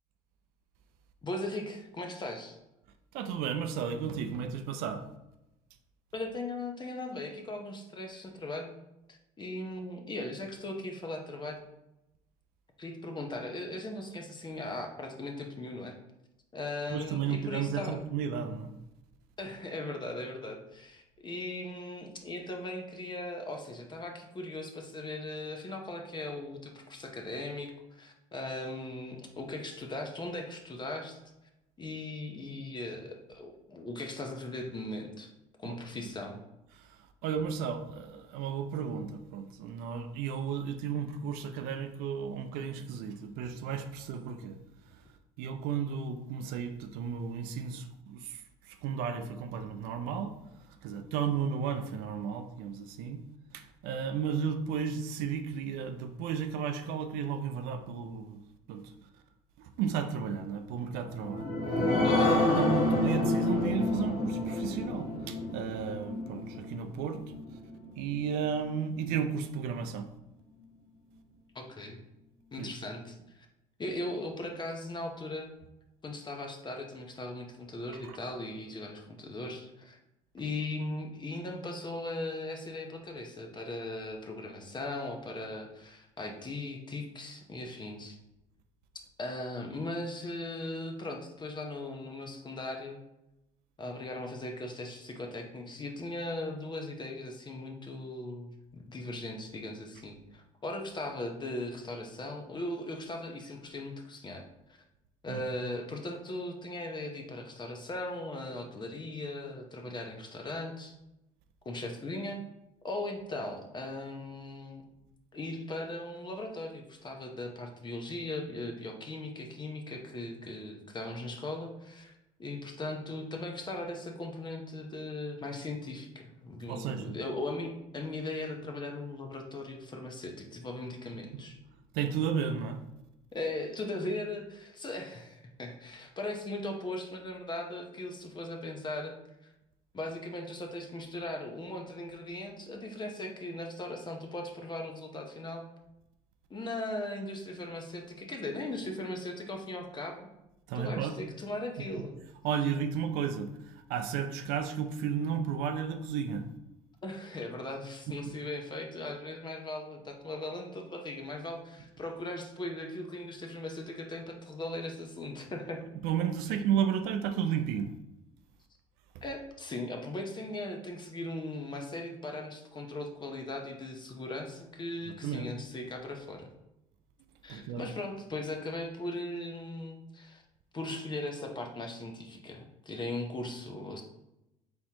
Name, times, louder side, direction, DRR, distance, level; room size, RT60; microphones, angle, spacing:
voice 1, 1.2-2.6 6.1-8.7 9.1-11.6 12.8-16.0 16.5-18.0 19.4-31.2 31.8-35.3 35.6-36.4 62.0-62.4 71.5-72.0 72.5-73.5 73.8-75.5 76.0-80.0 80.3-88.2 89.2-93.0 93.8-104.8 105.2-110.9 111.6-112.4 112.8-114.8 115.3-122.1 122.4-131.6 133.3-139.1 139.9-145.7 146.5-150.3 150.7-152.2 157.0-165.8 169.2-176.5 177.4-180.4 180.7-184.0, left 2 dB, 30° left, 3 dB, 0.9 m, -38 dB
voice 2, 3.1-5.0 16.9-18.7 35.6-35.8 36.8-44.6 45.4-48.4 48.7-50.3 50.7-53.2 53.5-58.4 58.7-58.8 59.6-61.5 61.7-61.8 62.5-67.2 68.0-70.1 72.6-72.9 78.1-78.2 105.3-105.4 126.7-127.2 131.9-132.8 150.7-151.1 151.8-151.9 152.4-156.5 158.1-158.2 166.0-167.9 175.1-175.5 177.5-177.9, right 7 dB, 70° right, 8 dB, 0.5 m, -33 dB
sound 1, 61.1-68.2 68.6-68.7 69.1-69.2, left 2 dB, 60° left, 1.3 m, -29 dB
4.1 x 3.7 x 2.9 m, 0.89 s
hypercardioid pair, 65°, 16 cm